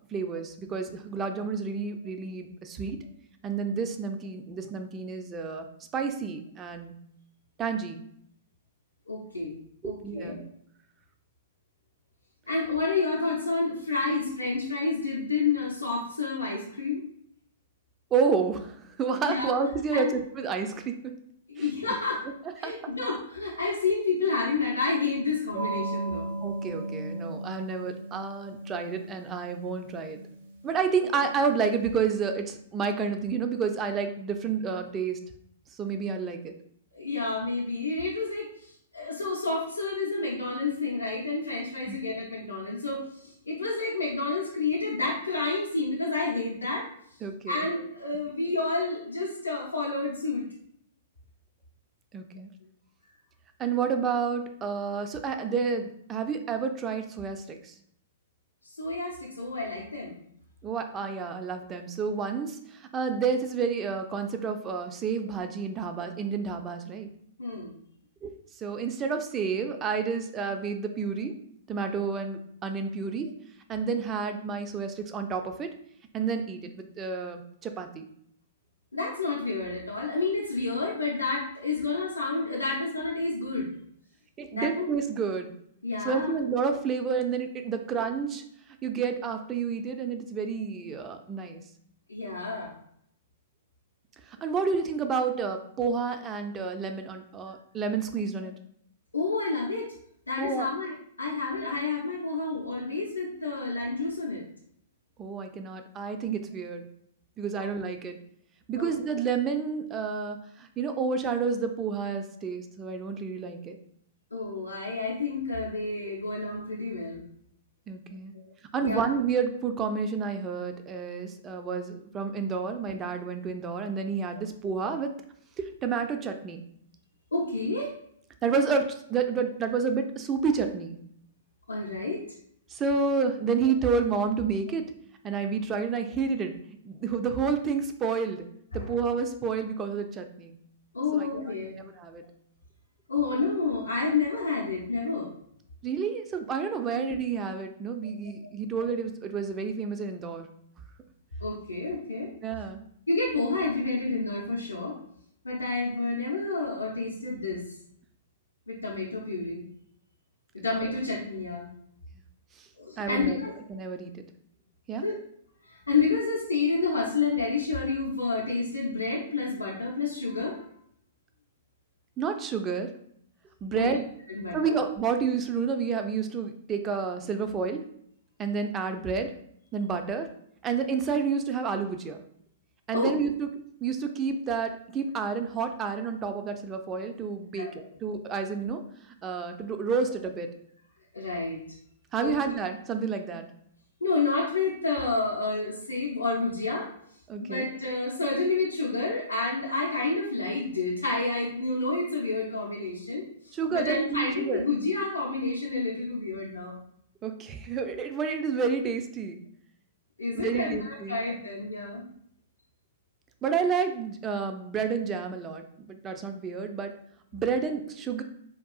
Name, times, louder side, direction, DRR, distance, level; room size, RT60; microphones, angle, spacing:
voice 1, 0.1-3.0 3.4-5.7 5.9-6.9 7.6-8.0 9.8-10.4 18.1-21.1 22.6-22.7 26.4-30.2 30.6-35.2 35.8-36.5 41.9-42.0 47.2-47.7 52.1-52.5 53.6-57.7 60.6-67.1 68.2-68.3 68.6-71.4 71.7-73.3 73.7-75.7 76.1-78.1 84.4-85.5 86.0-88.4 88.8-91.6 94.3-98.5 100.4-100.7 105.2-106.9 107.4-108.2 108.7-113.8 117.9-118.3 118.7-125.2 125.6-126.6 128.4-131.0 132.7-134.9 135.2-136.5 136.8-138.5 138.7-140.5 141.1-141.3 141.8-142.2 145.8-150.4 152.4-152.8 162.6-162.7 163.0-163.4 163.7-164.2 164.9-165.0 172.2-172.9 173.6-174.0 174.5-177.8 178.4-179.3 179.7-180.3 180.6-182.2 182.9-183.5 183.8-188.8 189.2-190.5 192.1-193.5 197.3-197.7 203.5-204.6 207.2-209.4 210.3-211.2 213.4-216.9 217.3-218.2, right 5 dB, 20° right, 6 dB, 0.3 m, -30 dB
voice 2, 9.1-9.6 9.8-10.4 12.5-17.0 19.3-19.5 19.9-20.1 21.5-22.2 22.6-26.3 36.9-46.9 47.5-50.4 58.7-60.1 67.4-67.7 78.9-83.7 84.5-84.9 85.8-86.3 92.1-92.7 99.1-100.0 100.3-104.4 107.6-107.7 108.8-108.9 114.3-117.2 118.3-118.5 118.8-119.0 127.3-127.9 131.7-132.2 138.7-138.9 140.9-141.8 143.1-145.3 146.9-147.0 151.4-152.3 153.1-155.0 155.4-157.6 158.7-159.6 160.6-161.7 162.8-163.5 165.0-165.1 165.7-170.7 173.7-173.9 174.3-174.7 182.9-183.1 187.5-187.7 191.1-191.6 192.2-192.3 194.0-196.9 197.4-206.8 210.2-212.1, left 3 dB, 75° left, -3 dB, 0.5 m, -29 dB
sound 1, 25.5-31.7, right 2 dB, 55° right, 0.7 m, -37 dB
3.5 x 2.3 x 2.3 m, 0.69 s
figure-of-eight pair, 105°, 0 cm